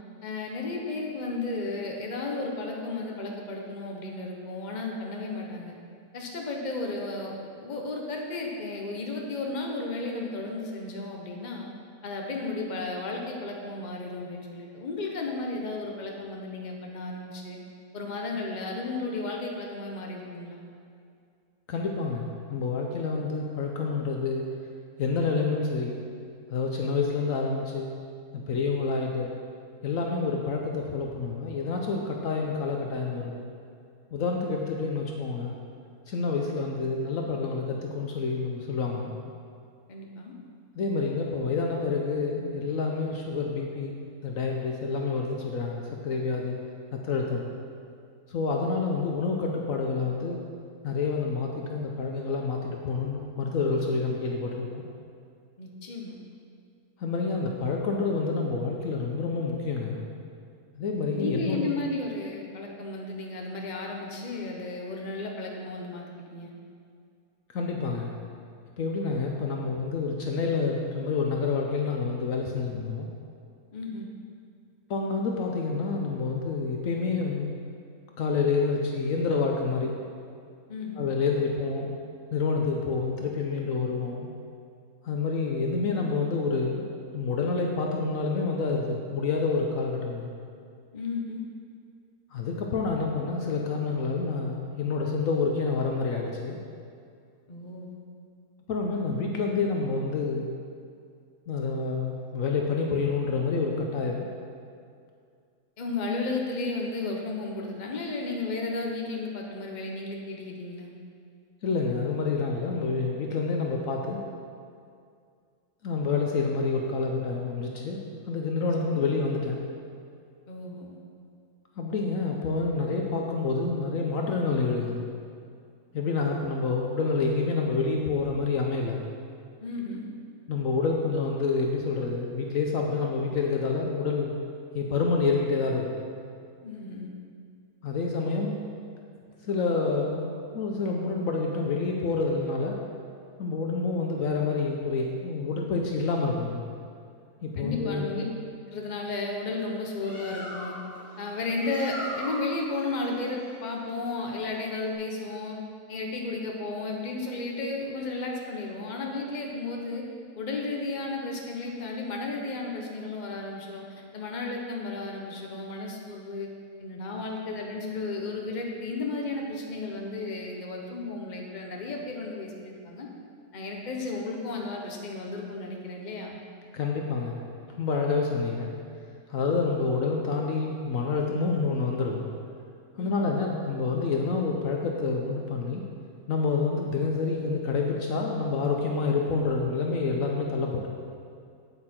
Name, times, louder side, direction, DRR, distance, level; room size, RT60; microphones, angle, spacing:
voice 1, 0.2-5.7 6.1-11.7 12.0-17.6 17.9-20.6 39.9-40.3 55.6-56.2 61.2-66.5 73.7-74.1 80.7-81.0 90.9-91.4 97.5-98.0 105.8-110.9 118.9-119.0 120.5-121.0 129.6-130.1 136.6-137.1 147.6-148.2 148.6-150.8 151.2-155.6 155.9-160.0 160.4-166.5 166.8-173.1 173.5-176.4 183.0-183.3, left 3 dB, 35° left, 0 dB, 1.0 m, -33 dB
voice 2, 21.7-24.5 25.0-26.0 26.5-27.9 28.3-29.3 29.8-33.4 34.1-35.5 36.1-39.1 40.7-43.9 44.2-46.6 46.9-47.5 48.3-50.4 50.8-54.8 57.0-60.0 60.8-61.7 67.5-68.1 68.8-73.1 74.9-77.5 78.2-80.0 81.0-81.9 82.3-84.3 85.0-86.9 87.1-90.3 92.3-96.6 98.7-100.5 101.5-104.3 111.6-114.2 115.8-119.6 121.8-125.0 125.9-129.0 130.5-134.3 134.7-136.0 137.8-138.5 139.4-142.8 143.4-146.6 147.4-148.1 176.7-177.4 177.8-178.7 179.3-182.3 183.0-185.8 186.3-190.9, left 4 dB, 65° left, 1 dB, 1.1 m, -28 dB
Bird, 149.8-154.9, equal, 85° left, 2.2 m, -40 dB
8.7 x 8.4 x 4.4 m, 2.3 s
omnidirectional pair, 1.6 m